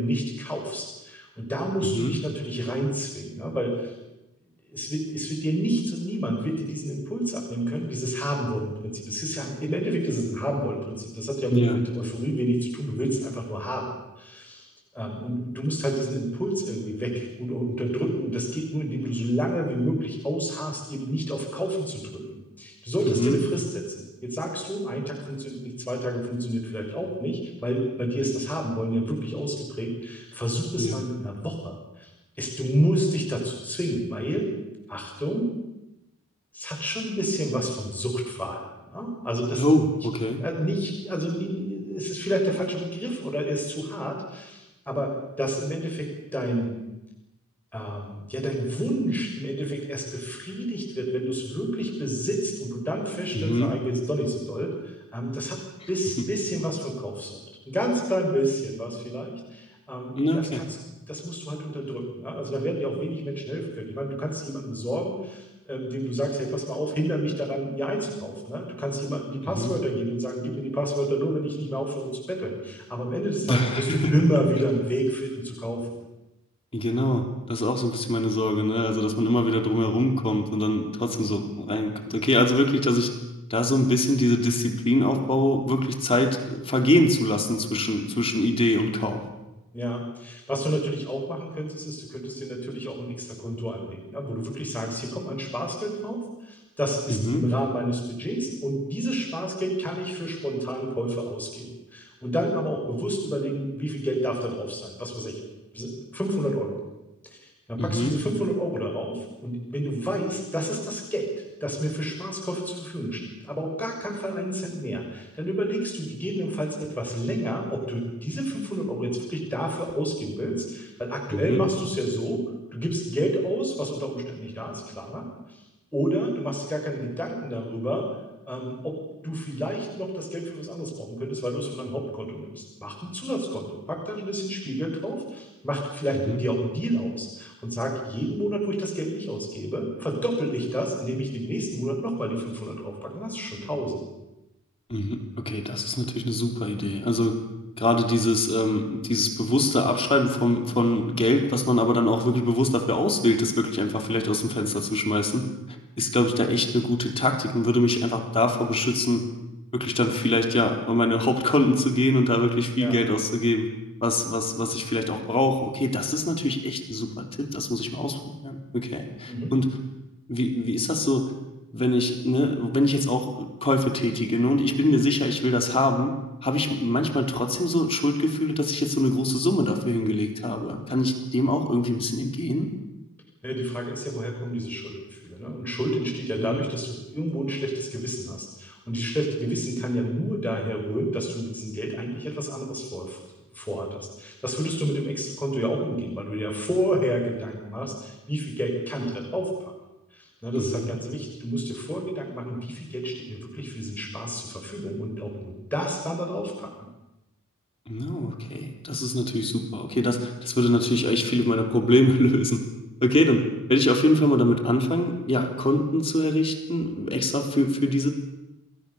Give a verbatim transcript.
nicht kaufst. Und da musst du dich natürlich reinzwingen, ne? Weil es wird, es wird dir nichts und niemand wird dir diesen Impuls abnehmen können, dieses Haben-Wollen-Prinzip. Das ist ja, im Endeffekt ist es ein Haben-Wollen-Prinzip. Das hat ja, ja mit Euphorie wenig zu tun. Du willst einfach nur haben. Und du musst halt diesen Impuls irgendwie weg und unterdrücken. Und das geht nur, indem du so lange wie möglich ausharrst, eben nicht auf Kaufen zu drücken. Du solltest mhm. dir eine Frist setzen. Jetzt sagst du, ein Tag funktioniert nicht, zwei Tage funktioniert vielleicht auch nicht, weil bei dir ist das Haben-Wollen ja wirklich ausgeprägt. Versuch es mal in einer Woche. Es, du musst dich dazu zwingen, weil, Achtung, es hat schon ein bisschen was von Suchtverhalten. Ne? Also, das oh, okay. nicht, also es ist vielleicht der falsche Begriff oder er ist zu hart, aber dass im Endeffekt dein, ähm, ja, dein Wunsch im Endeffekt erst befriedigt wird, wenn du es wirklich besitzt und du dann feststellst, mhm. eigentlich ist es doch nicht so doll, ähm, das hat ein bisschen, bisschen was von Kaufsucht. Ein ganz klein bisschen was vielleicht. Ähm, okay. das, kannst, das musst du halt unterdrücken. Ja? Also da werden dir auch wenig Menschen helfen können. Ich meine, du kannst jemanden besorgen, ähm, dem du sagst, hey, pass mal auf, hindere mich daran, mir einzukaufen. Ne? Du kannst jemandem die Passwörter geben und sagen, gib mir die Passwörter nur, wenn ich nicht mehr aufhöre zu betteln. Aber am Ende des Tages wirst du immer wieder einen Weg finden zu kaufen. Genau, das ist auch so ein bisschen meine Sorge, ne? Also dass man immer wieder drum herum kommt und dann trotzdem so reinkommt. Okay, also wirklich, dass ich da so ein bisschen diese Disziplin aufbaue, wirklich Zeit vergehen zu lassen zwischen, zwischen Idee und Kauf. Ja, was du natürlich auch machen könntest, ist, du könntest dir natürlich auch ein extra Konto anlegen, ja, wo du wirklich sagst, hier kommt mein Spaßgeld drauf, das ist mhm. im Rahmen meines Budgets und dieses Spaßgeld kann ich für spontane Käufe ausgeben. Und dann aber auch bewusst überlegen, wie viel Geld darf da drauf sein, was weiß ich, fünfhundert Euro. Dann packst mhm. du diese fünfhundert Euro darauf und wenn du weißt, das ist das Geld, das mir für Spaßkäufe zur Verfügung steht, aber auf gar keinen Fall einen Cent mehr, dann überlegst du gegebenenfalls etwas länger, ob du diese fünfhundert Euro jetzt wirklich dafür ausgeben willst, weil aktuell mhm. machst du es ja so, du gibst Geld aus, was unter Umständen nicht da ist, klar, oder du machst dir gar keine Gedanken darüber, ähm, ob du vielleicht noch das Geld für was anderes brauchen könntest, weil du es von deinem Hauptkonto nimmst. Mach ein Zusatzkonto, pack da ein bisschen Spielgeld drauf, mach vielleicht mit dir auch einen Deal aus und sag, jeden Monat, wo ich das Geld nicht ausgebe, verdoppel ich das, indem ich den nächsten Monat nochmal die fünfhundert draufpacke, dann hast du schon tausend. Okay, das ist natürlich eine super Idee. Also gerade dieses, ähm, dieses bewusste Abschreiben von, von Geld, was man aber dann auch wirklich bewusst dafür auswählt, das wirklich einfach vielleicht aus dem Fenster zu schmeißen, ist, glaube ich, da echt eine gute Taktik und würde mich einfach davor beschützen, wirklich dann vielleicht ja an meine Hauptkonten zu gehen und da wirklich viel ja. Geld auszugeben, was, was, was ich vielleicht auch brauche. Okay, das ist natürlich echt ein super Tipp, das muss ich mal ausprobieren. Okay. Mhm. Und wie, wie ist das so, wenn ich, ne, wenn ich jetzt auch Käufe tätige, ne, und ich bin mir sicher, ich will das haben, habe ich manchmal trotzdem so Schuldgefühle, dass ich jetzt so eine große Summe dafür hingelegt habe. Kann ich dem auch irgendwie ein bisschen entgehen? Ja, die Frage ist ja, woher kommen diese Schuldgefühle? Ne? Und Schuld entsteht ja dadurch, dass du irgendwo ein schlechtes Gewissen hast. Und dieses schlechte Gewissen kann ja nur daher rühren, dass du mit diesem Geld eigentlich etwas anderes vor, vorhattest. Das würdest du mit dem Extrakonto ja auch umgehen, weil du dir ja vorher Gedanken machst, wie viel Geld kann ich da draufpacken. Na, das ist halt ganz wichtig. Du musst dir vorher Gedanken machen, wie viel Geld steht mir wirklich für diesen Spaß zur Verfügung und auch das dann da drauf packen. No, okay, das ist natürlich super. Okay, das, das würde natürlich echt viele meiner Probleme lösen. Okay, dann werde ich auf jeden Fall mal damit anfangen, ja, Konten zu errichten, extra für, für diese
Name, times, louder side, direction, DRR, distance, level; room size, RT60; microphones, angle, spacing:
voice 1, 0.0-3.9 4.7-14.7 14.9-32.1 32.4-34.5 34.9-35.5 36.5-38.6 38.9-39.6 40.3-46.8 47.7-55.6 55.9-60.7 61.1-75.9 89.7-105.4 105.7-106.8 107.2-107.4 107.7-125.6 125.9-128.1 128.4-144.0 162.8-163.0 169.3-169.5 183.4-193.2 193.5-199.7 200.2-206.9, equal, 10° left, 0 dB, 6.6 m, -29 dB
voice 2, 23.1-23.4 30.8-31.0 39.6-40.4 53.3-53.7 60.2-60.6 69.6-69.7 73.5-74.1 76.7-83.1 83.5-89.2 97.1-97.4 107.8-108.1 121.3-121.6 136.3-136.4 144.9-147.3 147.8-159.2 159.7-163.7 164.0-169.7 170.3-171.3 171.7-176.1 176.4-182.7 186.4-186.6 200.6-200.9 207.9-212.6 213.0-213.4 213.7-218.1, left 1 dB, 25° left, 5 dB, 3.6 m, -24 dB
29.5 x 22.0 x 7.2 m, 0.93 s
head